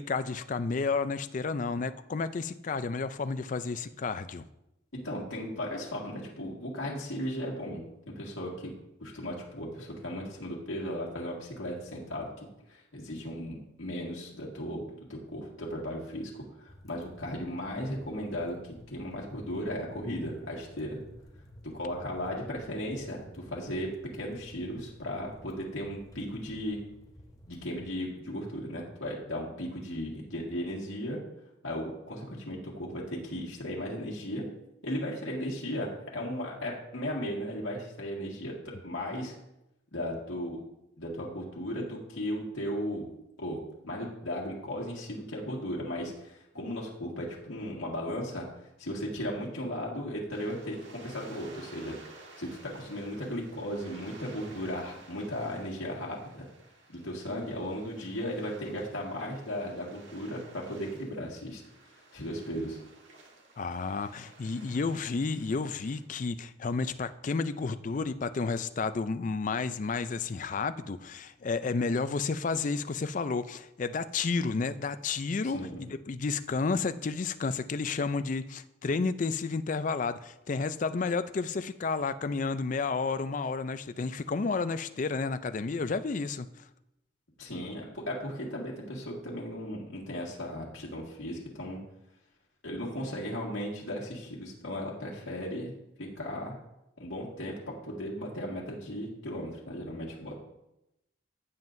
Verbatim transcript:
cardio de ficar meia hora na esteira, não, né? Como é que é esse cardio? A melhor forma de fazer esse cardio? Então, tem várias formas, né? Tipo, o cardio em si ele já é bom. Tem pessoa que costuma, tipo, a pessoa que tá muito acima do peso, ela vai fazer uma bicicleta sentada, que exige um menos da tua, do teu corpo, do teu preparo físico. Mas o cardio mais recomendado, que queima mais gordura, é a corrida, a esteira. Tu coloca lá, de preferência, tu fazer pequenos tiros para poder ter um pico de, de queima de, de gordura, né? Tu vai dar um pico de, de energia, aí, consequentemente, teu corpo vai ter que extrair mais energia. Ele vai extrair energia, é uma é meio a meio, né? Ele vai extrair energia mais da, tu, da tua gordura do que o teu, ou mais da glicose em si do que a gordura, mas como o nosso corpo é tipo uma balança, se você tira muito de um lado, ele também vai ter que compensar do outro, ou seja, se tu está consumindo muita glicose, muita gordura, muita energia rápida do teu sangue, ao longo do dia ele vai ter que gastar mais da, da gordura para poder equilibrar esses, esses dois pesos. Ah, e, e eu vi, e eu vi que realmente para queima de gordura e para ter um resultado mais, mais assim rápido, é, é melhor você fazer isso que você falou, é dar tiro, né? Dar tiro e, e descansa, tiro e descansa, que eles chamam de treino intensivo intervalado. Tem resultado melhor do que você ficar lá caminhando meia hora, uma hora na esteira. Tem gente que fica uma hora na esteira, né, na academia, eu já vi isso. Sim, é porque também tem pessoa que também não, não tem essa aptidão física, então ele não consegue realmente dar esses tiros, então ela prefere ficar um bom tempo para poder bater a meta de quilômetros, né? Geralmente bota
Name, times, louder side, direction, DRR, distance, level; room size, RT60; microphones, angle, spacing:
voice 1, 0.0-4.4 63.6-86.6, left 4 dB, 40° left, 11 dB, 0.4 m, -31 dB
voice 2, 5.0-7.8 8.1-8.7 9.0-12.3 12.7-21.0 21.7-26.8 27.5-31.2 31.6-34.5 34.8-39.3 39.9-40.6 41.0-43.1 43.4-43.6 43.8-48.4 48.8-51.9 52.4-56.4 56.9-61.6 62.1-62.8 75.4-75.8 87.4-91.8 92.6-96.6 97.0-100.4, equal, 85° left, -4 dB, 1.8 m, -36 dB
sound 1, 16.7-27.9, equal, 15° left, 0.7 m, -53 dB
sound 2, 50.3-66.0, right 2 dB, 70° right, 1.5 m, -54 dB
15.0 x 7.4 x 2.6 m, 0.88 s
head